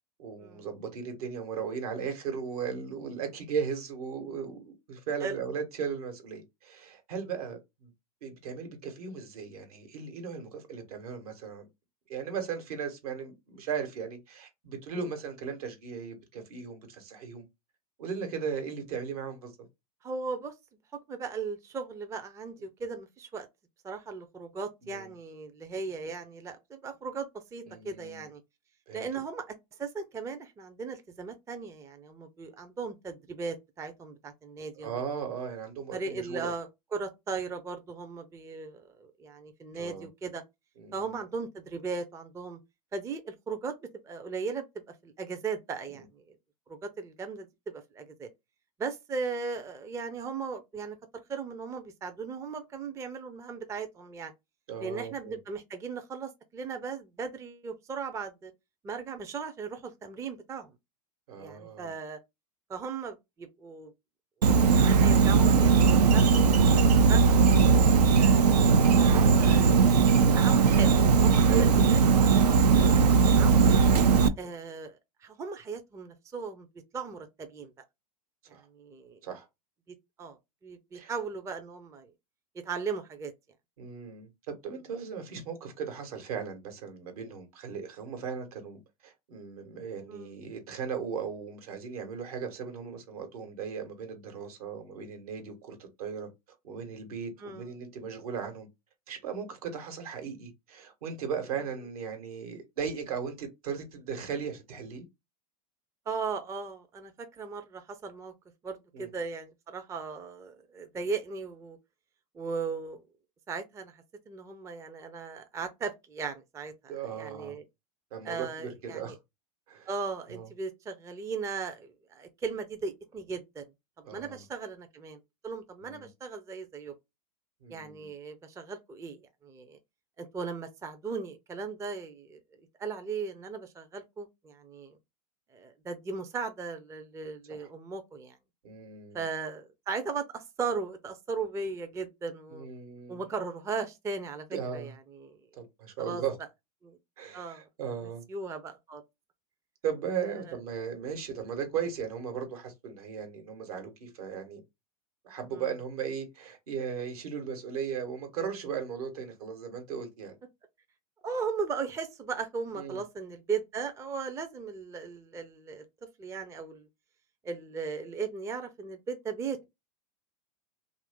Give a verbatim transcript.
إمم. ومضبّطين الدنيا ومروّقين على الآخر وال والأكل جاهز و وفعلًا حلو. الأولاد شالوا المسؤولية. هل بقى ب بتعملي بتكافئيهم إزاي؟ يعني إيه ال إيه نوع المكافأة اللي بتعمليها لهم مثلًا؟ يعني مثلًا في ناس يعني مش عارف يعني بتقولي لهم مثلًا كلام تشجيعي، بتكافئيهم، بتفسّحيهم، قولي لنا كده إيه اللي بتعمليه معاهم بالضبط؟ هو بُص، بحُكم بقى الشغل بقى عندي وكده ما فيش وقت بصراحة لخروجات إمم، يعني اللي هي يعني لأ، بتبقى خروجات بسيطة كده إمم، يعني، لإن فهمتِك، هُم أساسًا كمان إحنا عندنا التزامات تانية، يعني هُم بيبقى عندهم تدريبات بتاعتهم بتاعة النادي، هُم آه، بيبقوا آه، يعني عندهم وقت فريق ال مشغول آه، أكتر، الكرة الطايرة برضه هُم بي يعني في النادي آه، وكده، فهُم إمم، عندهم تدريبات وعندهم فدي الخروجات بتبقى قليلة، بتبقى في الأجازات بقى إمم، يعني، الخروجات الجامدة دي بتبقى في الأجازات. بس آآ يعني هم يعني كتّر خيرهم إن هم بيساعدوني وهم كمان بيعملوا المهام بتاعتهم يعني، لإن آه، إحنا فهمت، بنبقى محتاجين نخلّص أكلنا بس بدري وبسرعة بعد ما أرجع من الشغل عشان يروحوا التمرين بتاعهم، يعني ف آه، فهُم بيبقوا لمّا يرجعوا بياخدوا راحتهم آآ وهُم التعاون حلو، هم أنا الولاد بصراحة آآ هم حياتهم نَفْسهم بيطلعوا مُرتّبين بقى. صح، يعني صح، بيت آه، بي بيحاولوا بقى إن هم يتعلّموا حاجات يعني. إمم، طب طب أنتِ مثلًا ما فيش موقف كده حصل فعلًا مثلًا ما بينهم خل هُم فعلًا كانوا م م إمم. يعني اتخنقوا أو مش عايزين يعملوا حاجة بسبب إن هُم مثلًا وقتهم ضيّق ما بين الدراسة وما بين النادي وكرة الطايرة وما بين البيت وما بين إمم. إن أنتِ مشغولة عنهم، ما فيش بقى موقف كده حصل حقيقي وأنتِ بقى إمم. فعلًا يعني ضايقِك أو أنتِ اضطريتِ تتدخّلي عشان تحلّيه؟ آه، آه، أنا فاكرة مرّة حصل موقف برضه إمم، كده يعني بصراحة ضايقني و و وساعتها أنا حسّيت إن هم يعني أنا قعدت أبكي يعني ساعتها، آه، يعني ده الموضوع كبر آآ كده يعني آه، آه، أنتِ آه، بتشغّلينا الكلمة دي ضايقتني جدًا، طَب ما أنا آه، باشتغل أنا كمان، قُلت لهم: "طَب ما أنا إمم، باشتغل زيي زيكم." إمم، يعني باشغّلكم إيه، يعني أنتم لمّا تساعدوني الكلام ده ي يتقال عليه إن أنا باشغّلكم، يعني آآ ده دي مساعدة ل ل صح، لأمكم يعني، إمم، فساعتها بقى اتأثّروا، اتأثّروا بيّا جدًا و وما إمم، كرروهاش تاني على فكرة آه، يعني، طب ما شاء خلاص الله. بقى ن آه، آه. نسيوها بقى خالص. طب طب آآ ما ماشي، طب ما ده كويس، يعني هُم برضه حسّوا إن هي يعني إن هُم زعلوكِ، فيعني حبّوا بقى إن إمم. هُم إيه، ي يشيلوا المسؤولية وما تكرّرش بقى الموضوع تاني خلاص زي ما أنتِ قُلتِ يعني. آه، هُم بقوا يحسّوا بقى هُم إمم، خلاص إن البيت ده هو لازم ال ال ال الطفل يعني أو ال ال الابن يعرف إن البيت ده بيته.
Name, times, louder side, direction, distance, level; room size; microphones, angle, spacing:
voice 1, 0.2-7.9 8.2-11.7 12.1-17.5 18.0-19.5 24.8-25.1 27.6-28.2 28.9-29.1 34.8-36.5 39.7-40.1 40.8-41.2 54.7-55.4 61.3-61.9 71.5-71.7 78.5-78.6 79.2-79.4 80.9-81.1 83.8-96.3 96.6-98.7 99.1-105.0 108.9-109.1 116.9-117.6 118.1-119.2 119.7-119.9 120.3-120.5 124.0-124.4 125.8-126.1 127.6-128.1 138.6-139.2 142.5-143.3 144.5-144.9 145.5-146.4 147.2-148.2 149.8-154.6 155.2-160.3 162.7-163.0, right 6 dB, 70° right, 1.2 m, -37 dB
voice 2, 20.0-20.5 21.1-23.5 23.8-28.4 28.9-35.0 35.9-40.4 40.9-42.6 42.9-43.8 44.0-46.4 46.7-48.3 48.8-54.3 54.8-58.5 58.8-60.7 61.4-62.2 62.7-63.9 64.4-66.5 66.7-67.4 68.2-69.8 70.3-71.0 71.2-72.0 72.4-73.8 74.4-76.7 76.9-77.7 78.5-79.2 79.9-82.1 82.5-83.3 90.1-90.4 97.4-97.7 106.1-108.3 108.6-111.8 112.3-113.0 113.5-117.6 118.2-119.1 119.9-123.6 124.1-126.9 127.7-129.8 130.2-135.0 135.5-138.4 139.1-142.7 143.1-145.4 146.0-146.2 146.8-147.0 147.3-147.6 148.0-149.0 150.2-150.4 155.5-155.6 161.2-165.8 166.2-166.9 167.4-169.6, right 5 dB, 15° right, 0.4 m, -37 dB
Insect, 64.4-74.3, right 5 dB, 85° right, 0.5 m, -20 dB
2.8 x 2.5 x 3.5 m
hypercardioid pair, 95°, 20 cm